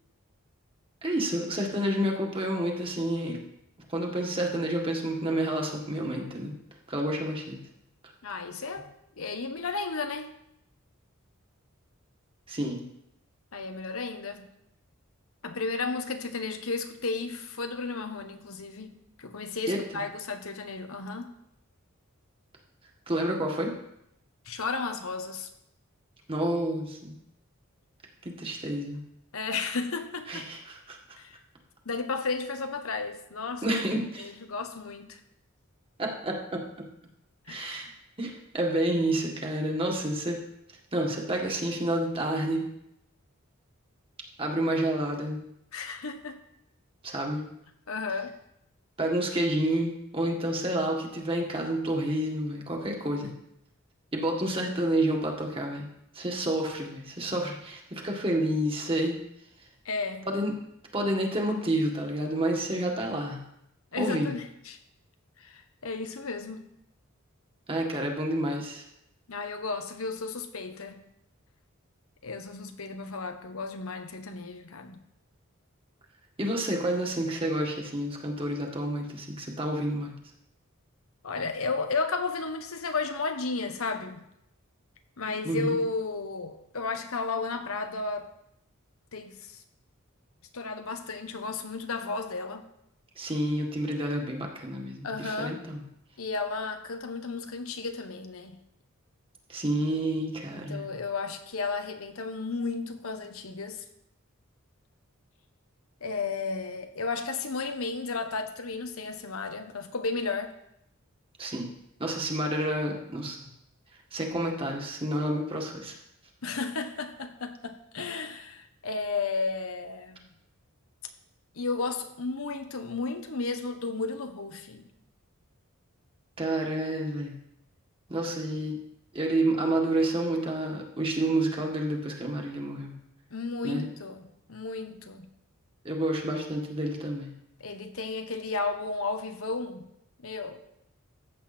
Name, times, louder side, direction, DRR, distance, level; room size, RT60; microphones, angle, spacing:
voice 1, 1.0-3.4 3.9-6.5 6.9-7.6 12.5-12.8 19.7-19.8 23.1-23.7 26.3-27.2 28.2-29.0 30.3-31.0 33.6-34.2 36.0-36.6 37.5-37.9 38.2-40.4 40.9-42.7 44.4-45.4 47.0-47.4 49.0-53.3 54.1-55.9 56.1-59.2 60.3-60.5 60.9-63.4 64.0-64.3 67.7-68.8 76.4-80.2 85.3-85.8 93.2-95.8 99.5-100.9 111.4-111.7 112.0-113.5 114.1-115.9 126.4-127.4 128.1-128.8 129.1-133.0 133.6-133.9 135.8-137.3, right 1 dB, 25° right, 1 dB, 1.8 m, -29 dB
voice 2, 8.2-8.9 9.2-10.3 13.5-14.5 15.4-21.3 24.4-25.5 29.3-30.5 31.2-31.4 31.8-33.8 34.2-35.2 37.5-37.8 45.7-46.4 47.9-48.3 59.8-60.3 63.9-64.8 65.4-66.7 69.3-71.0 72.2-75.0 81.2-84.2 85.2-88.3 89.1-89.6 90.5-92.7 95.0-95.6 96.2-98.6 100.6-103.8 106.0-110.5 116.4-120.3 121.5-124.9 133.3-135.3 137.6-139.9 140.2-140.6, left 4 dB, 80° left, 7 dB, 1.1 m, -33 dB
14.0 x 8.0 x 4.3 m, 0.79 s
head